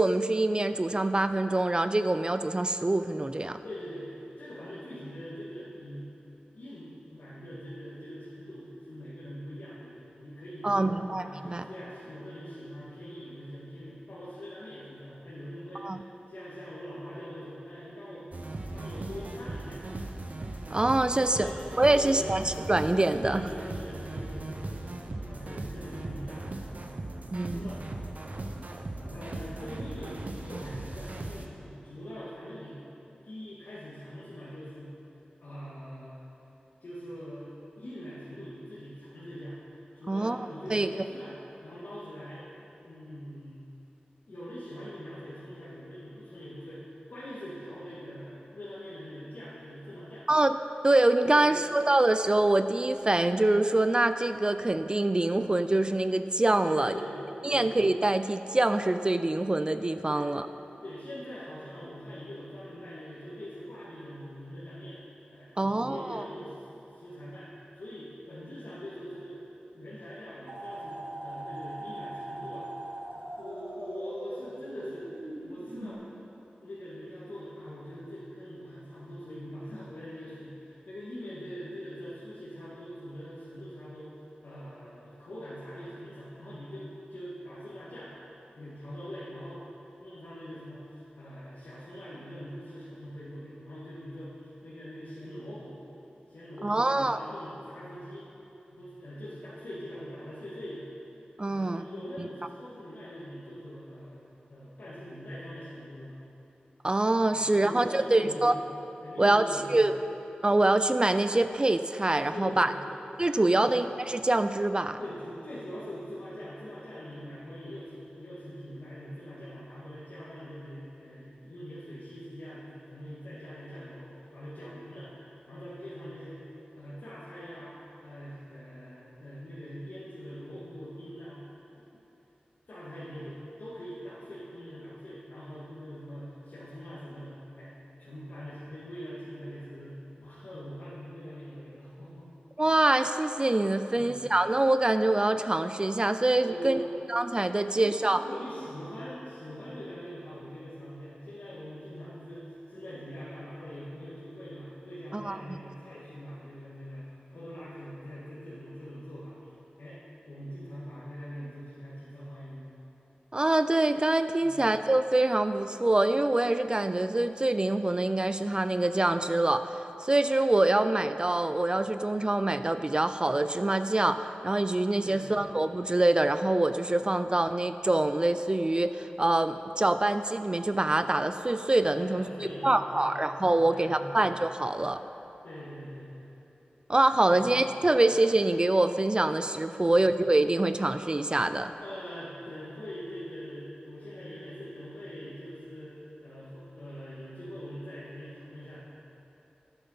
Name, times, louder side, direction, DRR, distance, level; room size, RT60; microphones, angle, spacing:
voice 1, 0.0-3.6 10.6-11.6 15.8-16.0 20.7-21.5 21.8-22.4 22.7-23.4 27.3-27.7 40.1-40.4 40.7-40.9 50.3-50.6 50.8-56.9 57.4-60.4 65.6-66.2 96.6-97.2 101.4-101.8 106.8-108.5 109.2-109.9 110.4-112.7 113.2-115.0 142.6-146.8 147.1-148.2 155.2-155.6 163.3-182.3 182.6-185.0 186.9-191.7, right 2 dB, 30° right, 10 dB, 0.4 m, -25 dB
voice 2, 3.6-6.1 6.5-18.3 18.7-19.8 21.1-22.4 23.0-27.0 27.2-27.8 29.1-32.8 33.2-34.9 35.4-36.2 36.8-37.5 37.8-41.4 41.6-42.4 42.8-43.6 44.3-50.2 51.3-51.5 56.6-57.7 60.1-60.3 60.8-65.0 65.3-69.4 69.7-72.7 73.1-75.1 75.4-76.0 76.6-88.1 88.6-89.6 90.0-95.8 96.3-98.3 98.7-100.8 101.5-106.2 107.3-108.6 109.0-109.8 112.3-112.8 113.3-113.9 115.0-126.4 126.7-127.7 128.0-131.8 132.7-142.3 143.9-144.1 146.4-146.9 147.6-160.0 160.3-162.7 164.4-164.6 175.0-175.3 181.9-184.2 185.4-186.3 187.3-187.4 189.7-190.0 191.8-198.8, equal, 75° left, -11 dB, 2.1 m, -43 dB
Arturia Acid Chorus Loop, 18.3-31.5, right 2 dB, 55° right, 0.8 m, -38 dB
sound 1, 70.5-75.9, right 1 dB, 80° right, 1.7 m, -40 dB
9.4 x 8.0 x 5.8 m, 2.9 s
cardioid pair, 50°, 3 cm